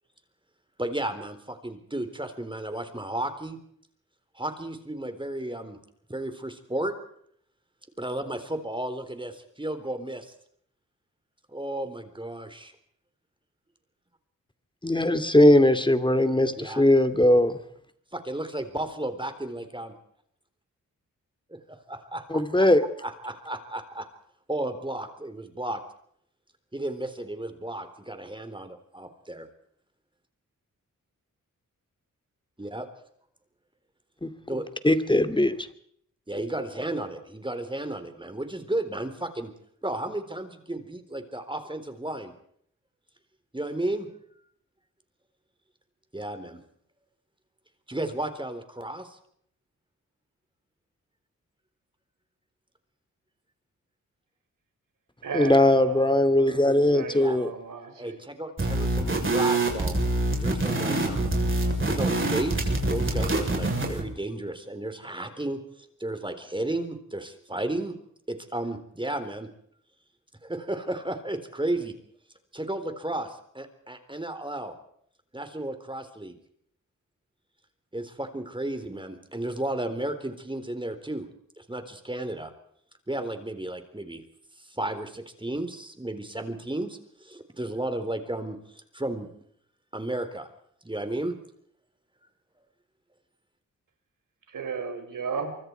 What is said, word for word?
But yeah, man, fucking dude, trust me, man. I watch my hockey. Hockey used to be my very, um, very first sport. But I love my football. Oh, look at this field goal missed. Oh my gosh. Yeah, I've seen that shit where they missed the yeah. field goal. Fuck, it looks like Buffalo back in like um. Quebec. Oh, it blocked. It was blocked. He didn't miss it. It was blocked. He got a hand on it up there. Yep. So, kick that bitch. Yeah, he got his hand on it. He got his hand on it, man, which is good, man. Fucking bro, how many times you can beat like the offensive line? You know what I mean? Yeah, man. Did you guys watch uh, lacrosse? Nah, bro, I ain't really got into yeah. it. Hey, check out check out the lacrosse, though. Those states, those guys are like very dangerous, and there's hacking, there's like hitting, there's fighting. It's um, yeah, man. It's crazy. Check out lacrosse, N L L, National Lacrosse League. It's fucking crazy, man. And there's a lot of American teams in there too. It's not just Canada. We have like maybe like maybe five or six teams, maybe seven teams. There's a lot of like um from America. You know what I mean? Hell yeah.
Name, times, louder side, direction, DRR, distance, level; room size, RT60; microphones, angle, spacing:
voice 1, 0.8-3.6 4.4-5.8 6.1-6.9 8.0-10.3 11.5-12.7 16.6-16.8 18.1-19.9 21.7-22.7 23.0-24.1 24.5-25.8 26.7-29.5 32.6-32.9 34.5-34.7 36.3-39.5 39.8-42.3 43.5-44.1 46.1-46.6 47.9-49.2 57.2-57.4 58.0-60.0 60.4-61.3 61.9-65.6 66.0-67.9 68.3-69.5 70.4-71.9 72.5-74.7 75.3-76.4 77.9-81.3 81.6-82.5 83.1-84.2 84.6-89.3 89.9-90.5 90.8-91.3, right 1 dB, 15° right, 8 dB, 3.8 m, -33 dB
voice 2, 14.8-17.6 22.3-22.8 34.2-34.3 34.8-35.5 55.3-57.5, left 1 dB, 15° left, 10 dB, 2.6 m, -20 dB
voice 3, 55.2-58.2 94.5-95.5, right 5 dB, 85° right, 6 dB, 4.4 m, -35 dB
sound 1, 58.6-64.0, right 2 dB, 40° right, 7.2 m, -25 dB
25.0 x 24.0 x 4.6 m, 0.67 s
cardioid pair, 65°, 32 cm